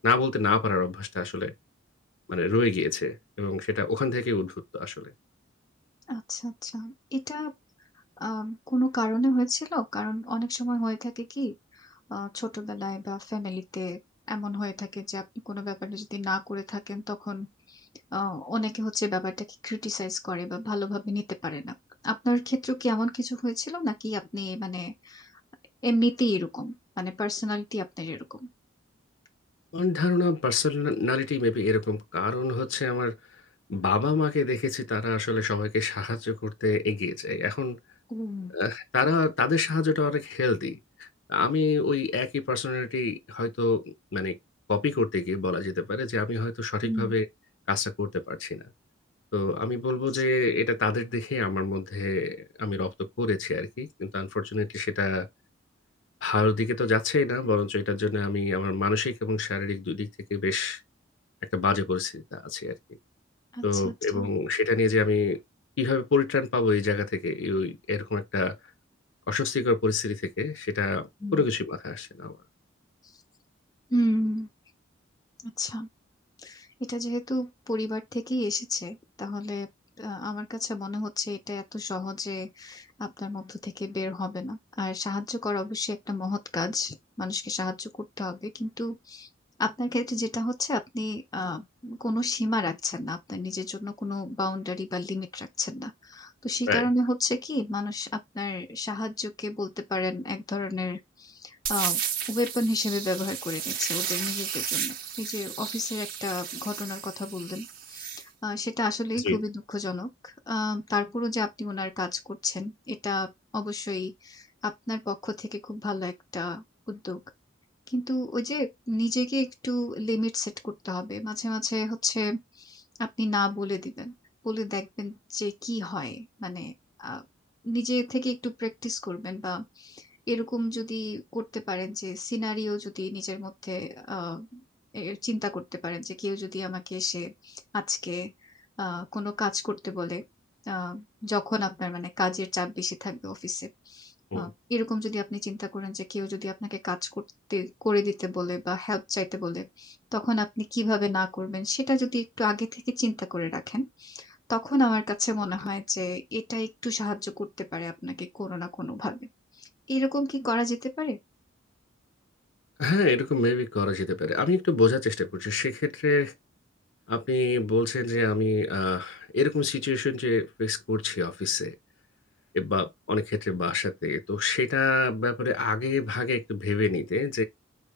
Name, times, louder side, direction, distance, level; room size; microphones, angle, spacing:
voice 1, 0.0-1.5 2.3-5.1 29.7-33.1 33.7-37.8 38.5-44.4 44.7-47.3 47.7-48.6 49.3-55.3 56.2-60.8 61.5-62.7 63.6-65.4 65.8-68.6 69.3-72.4 96.7-96.9 109.2-109.4 144.3-144.5 162.8-166.3 167.1-171.7 172.5-177.4, left 3 dB, 70° left, 0.6 m, -26 dB
voice 2, 6.1-7.5 8.2-14.0 14.3-17.8 18.1-21.7 22.0-25.3 25.8-28.5 38.1-38.5 46.8-47.2 63.5-64.3 71.2-71.5 73.9-74.5 75.4-75.9 76.4-79.7 80.0-89.3 89.6-102.0 102.3-117.2 117.9-124.1 124.4-126.7 127.0-127.2 127.6-134.6 134.9-138.3 138.8-140.2 140.7-147.2 147.5-159.3 159.6-161.2, left 1 dB, 20° left, 0.4 m, -31 dB
sound 1, 101.7-108.2, right 8 dB, 50° right, 0.5 m, -33 dB
4.6 x 2.3 x 3.2 m
head